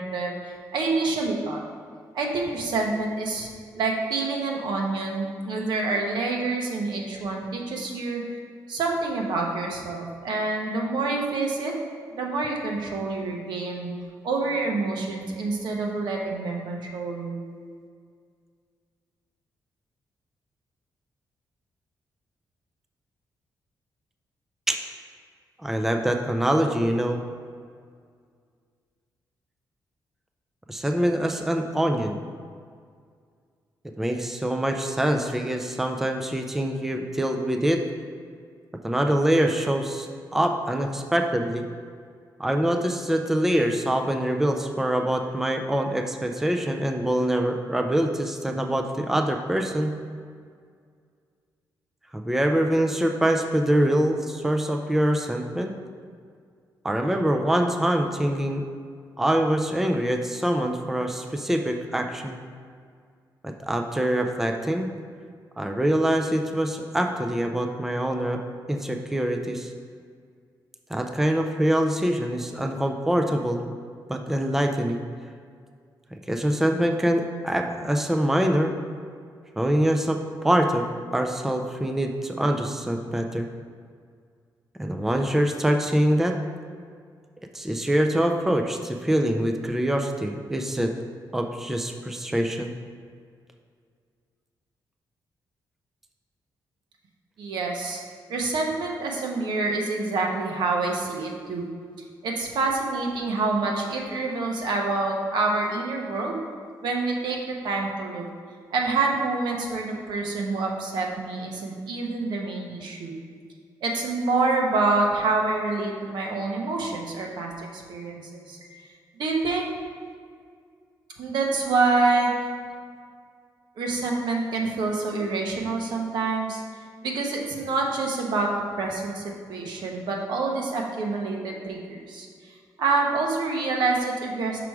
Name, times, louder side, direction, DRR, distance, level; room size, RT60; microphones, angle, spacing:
voice 1, 0.0-1.6 2.1-3.5 3.7-8.2 8.7-11.7 12.1-13.9 14.2-17.4 97.4-98.0 98.3-101.7 102.2-106.3 106.8-107.4 107.6-108.2 108.7-113.1 113.8-118.8 119.2-119.7 121.2-122.5 123.8-126.6 127.0-128.5 128.8-134.6, right 3 dB, 85° right, 0 dB, 1.0 m, -27 dB
voice 2, 25.6-27.2 30.7-32.2 34.0-37.8 38.8-41.7 42.4-49.9 52.1-55.7 56.8-58.6 59.2-62.4 63.4-64.9 65.6-68.4 68.7-69.7 70.9-73.7 74.1-75.0 76.1-78.7 79.6-83.5 84.8-86.4 87.5-90.9 91.3-92.7, right 1 dB, 5° right, 4 dB, 0.4 m, -24 dB
6.0 x 4.8 x 4.6 m, 2.1 s
wide cardioid pair, 150°, 7 cm